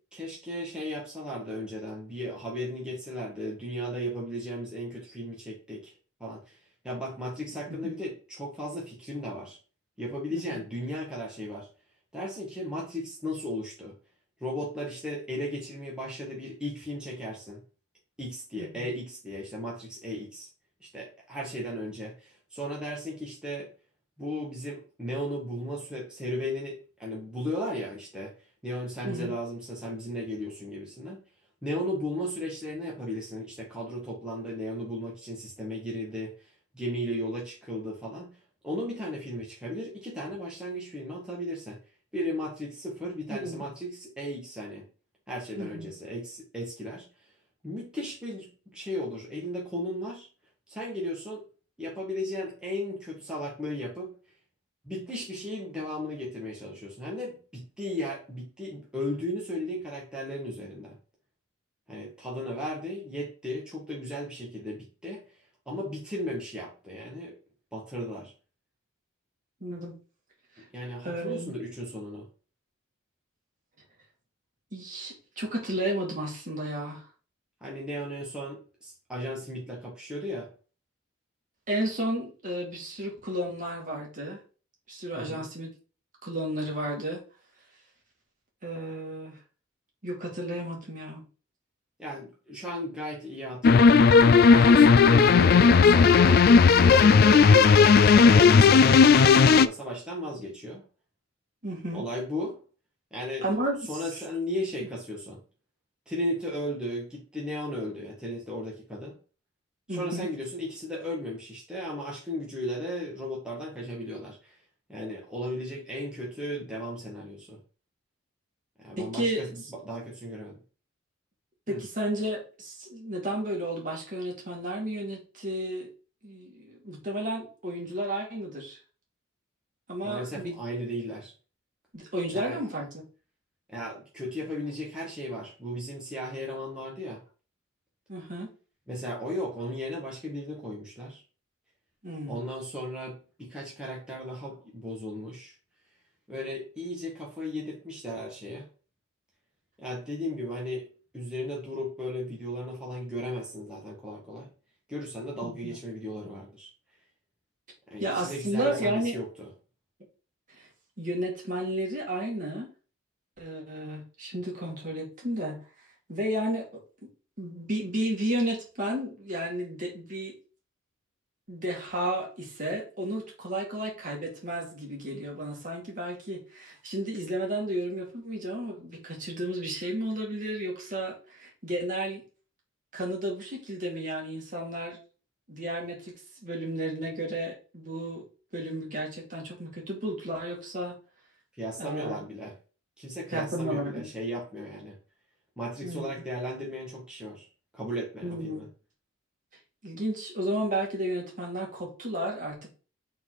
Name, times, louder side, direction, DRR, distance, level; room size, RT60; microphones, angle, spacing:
voice 1, 0.0-5.9 6.2-6.6 6.8-9.6 10.0-11.7 12.1-13.9 14.4-17.6 18.2-20.5 20.8-23.7 24.2-28.3 28.6-31.2 31.6-36.3 36.7-38.4 38.6-41.8 42.1-44.9 45.3-47.1 47.6-50.3 50.7-51.4 51.8-54.1 54.8-60.9 61.9-65.2 65.6-67.3 67.7-68.3 70.6-72.2 77.6-80.5 85.1-85.5 92.0-94.2 94.5-96.5 96.8-100.8 101.9-102.6 103.1-103.5 103.9-105.4 106.1-109.1 109.9-114.5 114.9-117.6 118.8-120.6 121.7-121.8 130.0-131.3 132.3-132.6 133.7-137.2 138.9-141.2 142.3-145.5 146.3-148.6 149.8-150.9 151.1-154.5 154.9-156.7 157.9-159.5 191.6-192.5 193.0-195.0 195.6-197.5 197.7-198.6, equal, 5° right, -5 dB, 1.8 m, -35 dB
voice 2, 10.3-10.6 18.6-18.9 29.0-29.3 43.3-43.7 45.6-45.9 69.6-70.0 70.6-70.7 71.0-71.6 74.7-77.0 81.7-84.4 84.9-85.7 86.2-87.2 88.6-89.4 90.0-91.3 101.6-102.0 103.4-103.8 104.1-104.2 109.9-110.3 119.0-119.5 121.7-125.9 126.2-128.8 129.9-130.6 131.9-133.1 138.1-138.5 142.0-142.4 155.4-155.8 158.0-159.2 160.6-160.7 161.0-162.7 163.4-165.6 166.1-166.7 167.4-170.3 171.5-182.2 182.9-185.0 185.5-186.1 186.4-188.2 188.5-191.0 191.8-192.2 193.3-194.1 195.8-196.2 198.2-198.7 199.8-202.7, right 1 dB, 40° right, -2 dB, 2.3 m, -33 dB
sound 1, 93.6-99.7, left 5 dB, 50° left, 0.3 m, -16 dB
5.2 x 4.2 x 4.7 m, 0.36 s
head